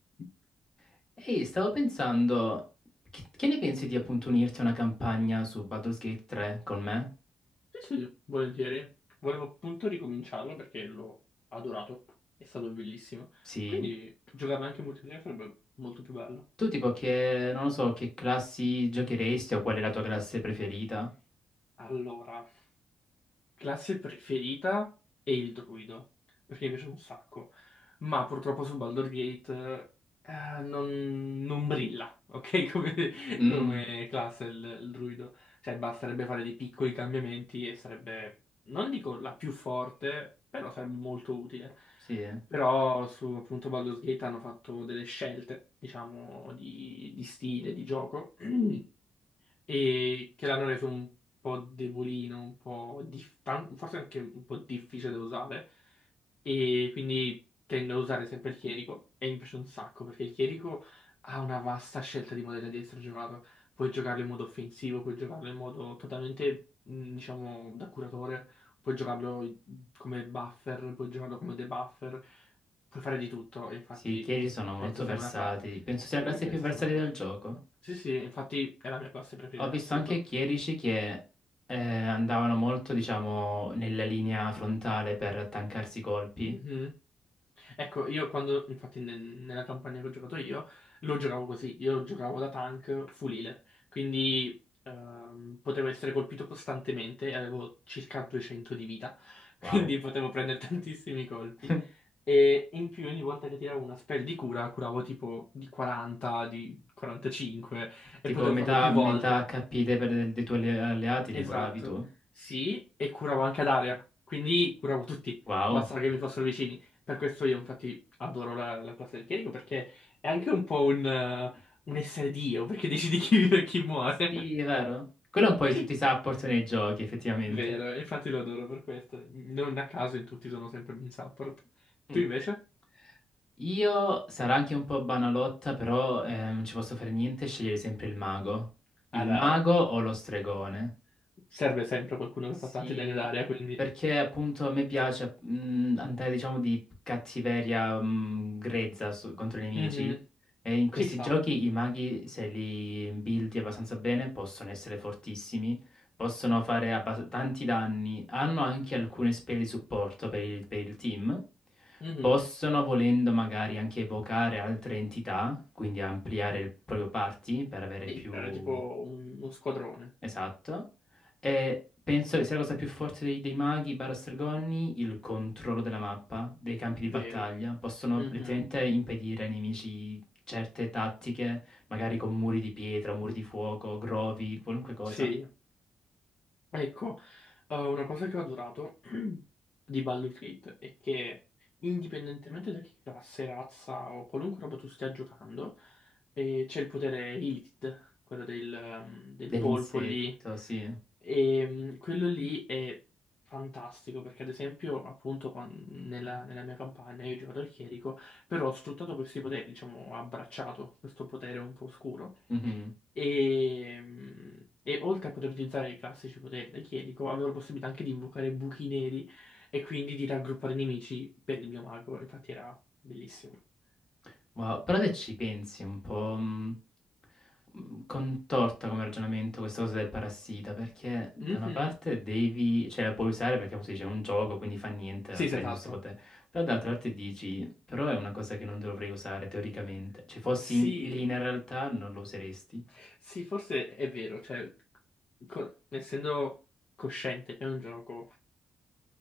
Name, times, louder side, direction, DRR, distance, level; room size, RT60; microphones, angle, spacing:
voice 1, 1.2-2.6 3.1-7.1 13.4-13.9 16.6-21.1 33.4-33.8 42.1-42.4 74.0-77.6 79.6-81.2 81.7-86.5 99.6-99.9 101.6-101.8 108.4-109.4 109.7-112.0 115.5-115.8 124.3-125.1 125.3-127.6 132.1-132.2 133.0-133.1 133.6-138.7 139.1-140.9 142.8-143.2 143.8-146.8 147.1-150.1 150.6-155.8 156.2-161.4 161.9-168.8 170.2-170.8 171.4-171.8 172.1-180.2 180.5-185.3 199.5-200.1 200.4-201.0 212.5-212.9 224.2-226.7 227.7-235.7 236.0-242.8, left 2 dB, 25° left, 1 dB, 1.0 m, -31 dB
voice 2, 7.7-8.9 9.2-11.1 11.5-12.0 12.4-15.5 15.8-16.4 21.8-22.5 23.6-24.9 25.3-26.0 26.5-29.8 30.2-38.3 38.7-42.2 42.5-48.8 49.7-51.1 51.4-55.9 56.4-57.4 57.7-66.6 66.9-72.5 72.9-74.3 74.8-75.5 76.2-76.9 77.8-80.2 86.4-86.9 87.6-94.6 94.9-101.7 102.3-109.4 111.3-111.9 112.3-114.0 114.3-115.4 115.7-124.4 125.6-125.8 127.5-131.5 131.8-132.6 139.1-139.5 141.5-143.8 149.8-150.2 150.9-151.3 162.0-162.4 168.1-170.1 177.0-177.5 178.2-178.6 185.0-185.5 186.7-189.4 189.9-191.4 191.8-200.9 201.2-203.0 203.5-212.3 212.7-212.8 213.2-214.6 214.9-222.8 223.0-223.6 231.4-231.9 235.3-236.0 240.6-241.2 242.9-244.7 245.5-246.5 247.0-248.4, left 3 dB, 45° left, -2 dB, 0.5 m, -34 dB
2.8 x 2.2 x 2.5 m, 0.31 s
cardioid pair, 95°, 3 cm